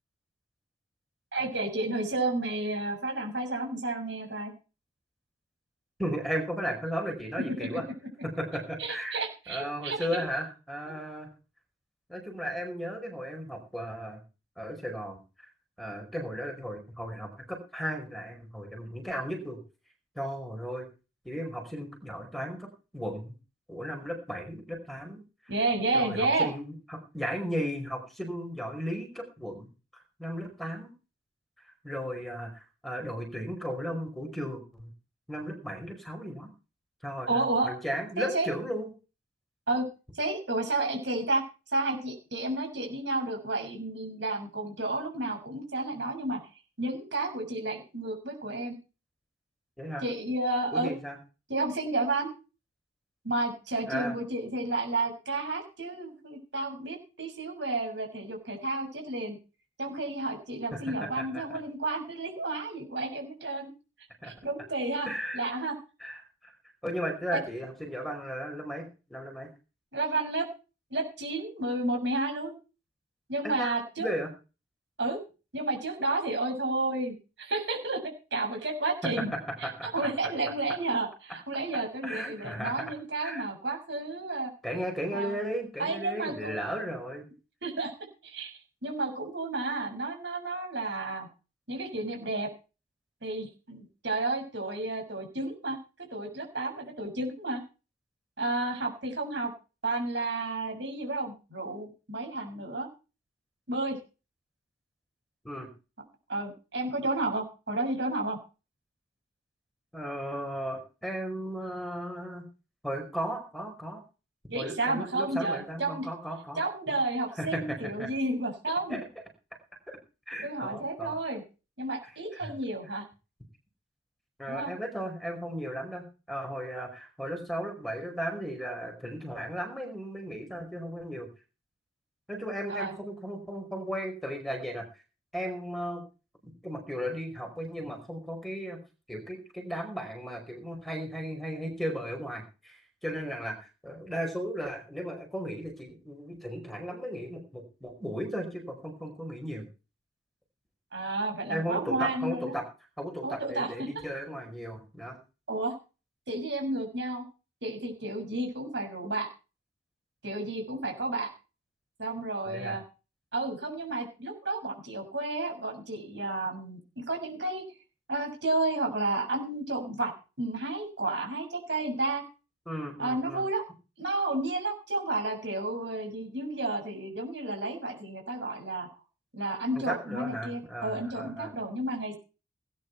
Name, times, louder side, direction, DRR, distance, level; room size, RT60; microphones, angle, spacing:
voice 1, 1.3-4.5 8.8-10.2 25.5-26.5 37.3-37.8 38.2-38.5 39.7-39.9 40.1-41.4 41.7-46.4 46.8-48.7 50.0-50.9 51.5-52.3 53.2-59.4 59.8-63.7 64.2-65.1 65.3-65.7 67.3-67.4 69.9-70.5 70.9-72.5 73.3-74.1 75.0-75.2 75.5-78.0 78.3-79.3 79.6-84.5 85.1-85.4 85.8-86.6 87.6-87.9 88.2-88.5 88.8-91.3 91.7-92.5 93.2-97.6 98.4-99.5 99.8-102.9 103.7-104.0 106.3-108.4 114.5-116.1 116.6-119.0 120.4-121.4 121.8-123.0 124.5-124.7 132.7-132.9 150.9-152.5 153.2-154.0 155.5-155.7 156.3-157.2 157.6-159.3 160.2-161.3 162.0-162.8 163.3-167.6 168.1-170.1 170.4-172.2 173.0-173.6 174.0-178.9 179.3-182.1, right 2 dB, 70° right, 3 dB, 6.7 m, -31 dB
voice 2, 6.0-7.8 8.2-9.2 9.5-11.3 12.1-14.2 14.6-15.5 15.8-19.6 20.1-20.9 21.2-22.7 22.9-23.3 23.7-25.2 25.9-29.7 30.2-30.9 31.8-34.9 35.3-36.5 37.0-38.9 49.8-50.0 50.7-51.2 53.9-54.2 60.7-61.6 64.2-64.3 65.1-65.4 66.0-66.5 66.8-69.5 73.4-73.7 74.0-74.3 79.2-80.1 82.0-82.9 83.2-83.4 84.6-87.2 105.4-105.7 109.9-112.5 112.8-114.0 114.5-117.0 117.4-118.1 118.9-119.0 119.9-120.0 120.3-121.2 122.0-122.5 124.4-131.3 132.3-134.8 135.3-136.0 136.4-138.8 139.1-149.7 151.5-152.7 153.0-155.1 162.5-162.8 172.7-173.4 179.9-181.5, equal, ahead, 3 dB, 4.9 m, -36 dB
19.5 x 10.0 x 4.6 m, 0.34 s
head